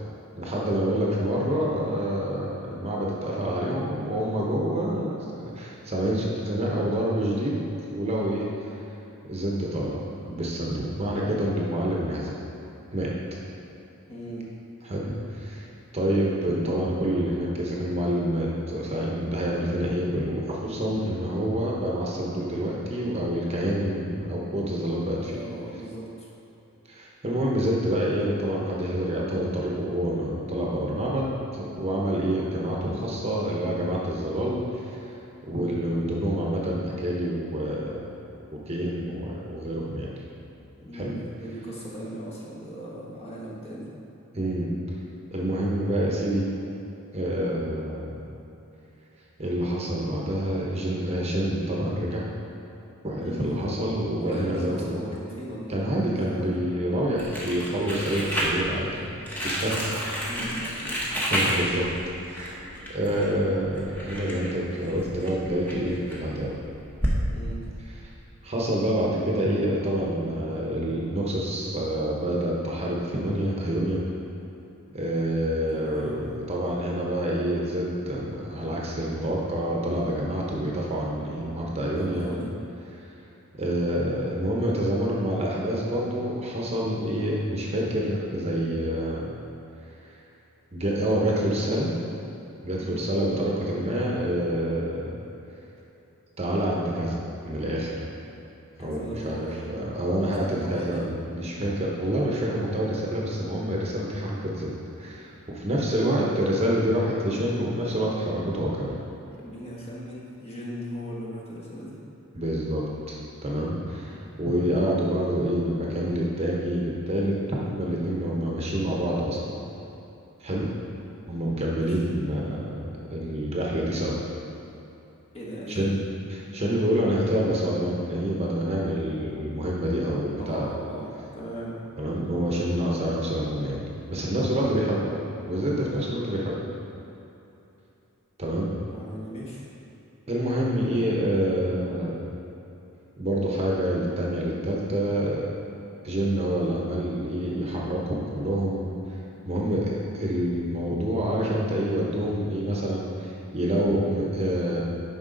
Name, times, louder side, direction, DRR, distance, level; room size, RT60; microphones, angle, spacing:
voice 1, 0.4-5.2 5.5-7.6 7.9-8.7 9.3-12.4 12.9-13.1 14.8-15.7 15.9-25.4 26.9-35.0 35.5-38.1 38.7-40.2 40.9-41.1 44.3-44.7 45.3-46.5 47.1-48.2 49.4-52.3 53.0-54.9 55.7-59.1 59.4-59.8 61.2-61.9 62.3-66.5 68.4-74.0 74.9-82.3 83.6-89.4 90.7-91.9 92.6-95.1 96.4-98.0 98.8-104.7 105.0-109.0 112.3-119.6 120.4-120.7 121.3-122.7 123.1-124.2 125.7-126.0 126.3-130.7 132.0-135.2 135.5-136.6 138.4-138.7 140.3-142.1 143.2-145.4 146.0-149.2 149.4-154.8, equal, 30° right, -3 dB, 1.0 m, -27 dB
voice 2, 14.1-14.4 25.2-26.3 40.8-43.9 53.2-53.5 54.2-56.5 59.5-61.0 67.3-67.7 75.7-76.2 81.9-82.5 92.8-93.0 98.8-99.7 100.3-101.2 105.8-106.1 109.4-112.0 121.5-122.0 125.3-125.9 130.4-131.8 138.8-139.7, right 1 dB, 30° left, -5 dB, 1.4 m, -38 dB
Crumpling crinkling, 57.2-67.2, equal, 10° left, 1.1 m, -31 dB
9.6 x 5.8 x 3.9 m, 2.9 s
head